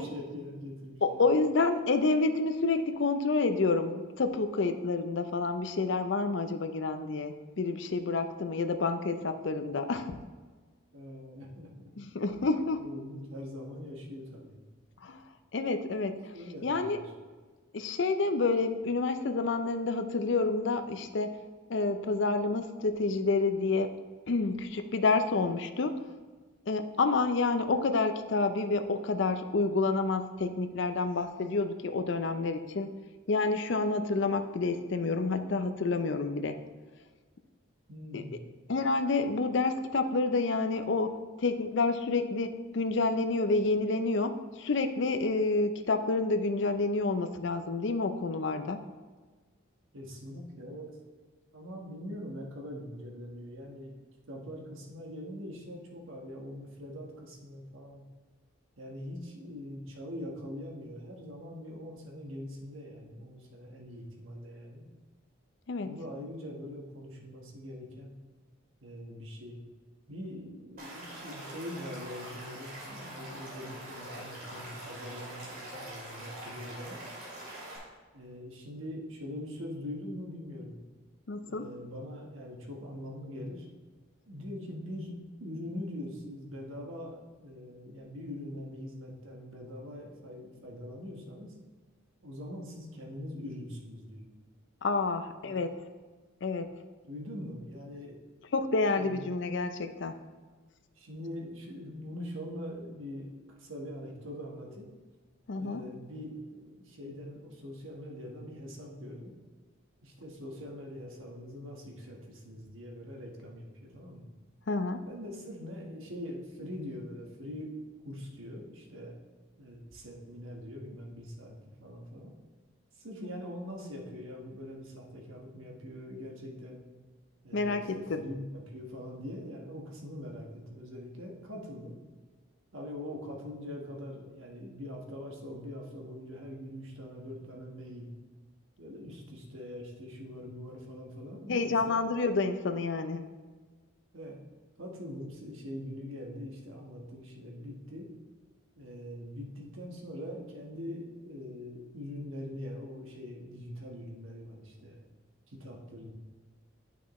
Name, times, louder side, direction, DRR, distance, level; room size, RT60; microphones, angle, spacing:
voice 1, 0.0-1.2 10.9-11.9 12.8-14.6 16.3-17.1 37.9-38.4 49.9-51.0 51.5-53.9 54.3-58.0 58.8-64.8 65.8-68.1 68.8-69.6 70.1-77.0 78.1-80.8 81.4-83.7 84.2-85.1 85.4-91.5 92.2-94.3 95.4-95.6 97.0-98.2 98.9-99.3 100.9-104.9 105.5-109.3 110.0-114.3 115.0-117.7 118.0-119.2 119.6-122.3 123.0-126.9 127.4-131.9 132.7-138.1 138.8-142.0 144.1-144.4 144.8-148.1 148.8-155.0 155.5-156.1, left 1 dB, 75° right, 0 dB, 1.3 m, -43 dB
voice 2, 1.0-10.2 12.0-12.8 15.0-15.2 15.5-16.3 16.6-17.0 17.7-21.4 21.7-23.9 24.3-26.0 26.7-32.9 33.3-36.6 38.1-38.2 38.7-41.1 41.4-48.8 65.7-66.0 81.3-81.7 94.8-95.8 96.4-96.8 98.5-100.2 105.5-105.8 114.7-115.1 127.5-128.2 141.5-143.2, left 3 dB, 60° left, 9 dB, 0.5 m, -29 dB
Stream / Liquid, 70.8-77.8, right 1 dB, 45° right, 2.4 m, -44 dB
9.4 x 6.0 x 3.1 m, 1.4 s
head